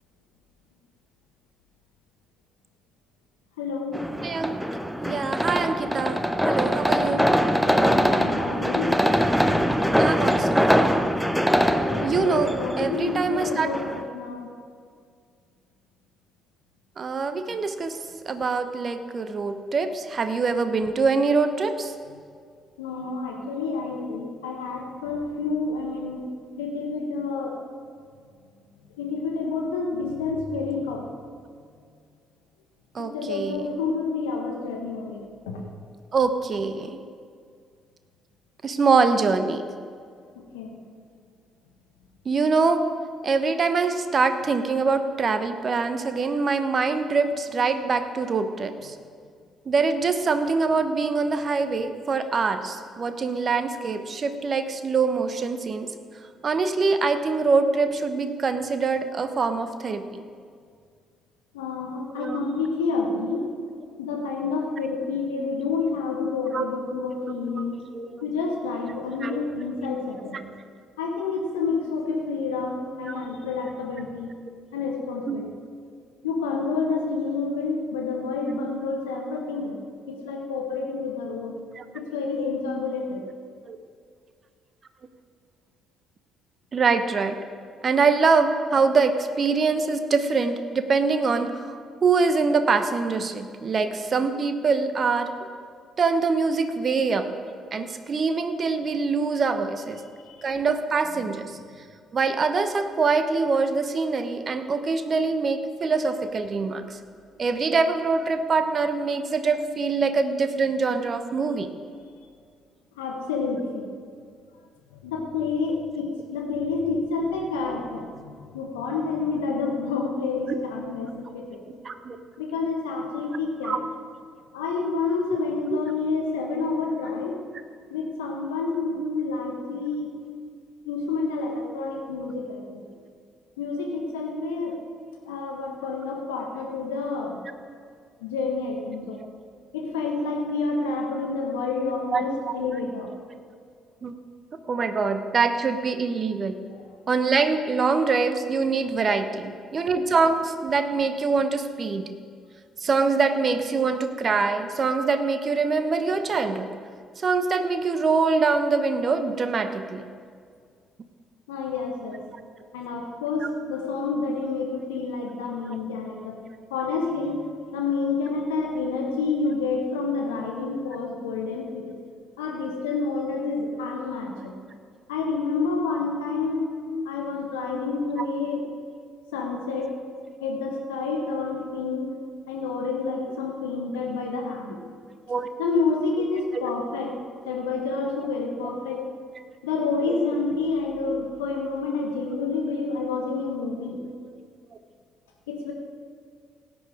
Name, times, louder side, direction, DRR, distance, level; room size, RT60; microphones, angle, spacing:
voice 1, 3.6-4.0 7.8-8.9 11.9-14.5 22.8-26.3 26.6-27.6 29.0-31.1 33.0-35.6 40.3-40.8 61.5-63.4 64.0-67.8 68.2-70.4 71.0-74.4 74.7-75.5 76.2-79.8 80.1-81.6 81.9-83.2 101.2-101.3 113.0-113.9 115.0-121.6 122.4-123.7 124.5-127.4 127.9-130.1 130.8-132.8 133.6-134.8 135.3-137.4 138.2-139.2 139.7-143.1 161.5-162.2 162.7-166.4 166.7-167.4 167.7-172.0 172.4-174.6 175.1-176.6 177.0-178.6 179.3-179.9 180.4-182.1 182.5-184.8 185.6-187.2 187.5-189.0 189.6-194.0 195.5-195.7, left 4 dB, 75° left, 1 dB, 1.2 m, -29 dB
sound 1, 3.9-14.0, equal, ahead, 0.9 m, -23 dB
voice 2, 4.2-4.6 5.0-7.3 10.0-11.1 12.0-13.7 17.0-18.0 18.3-21.9 32.9-33.7 36.1-37.0 38.6-39.6 42.2-42.8 43.2-48.9 49.7-55.9 56.4-60.2 62.2-62.6 66.5-66.7 67.9-68.3 69.2-69.4 73.1-73.2 75.3-75.4 78.5-78.7 81.8-81.9 83.7-83.8 86.7-87.4 87.8-91.7 92.0-95.3 96.0-97.3 97.7-100.0 100.4-101.5 102.1-107.0 107.4-111.7 120.5-120.6 121.8-122.2 123.6-123.8 125.3-125.4 125.7-125.8 142.1-142.7 144.0-144.1 144.7-146.6 147.1-152.1 152.8-156.7 157.2-160.1 165.7-165.8 178.2-178.3 185.3-185.5 186.5-186.6 190.1-190.2, right 4 dB, 40° right, 9 dB, 1.0 m, -24 dB
16.5 x 9.4 x 4.9 m, 2.1 s
figure-of-eight pair, 45°, 0 cm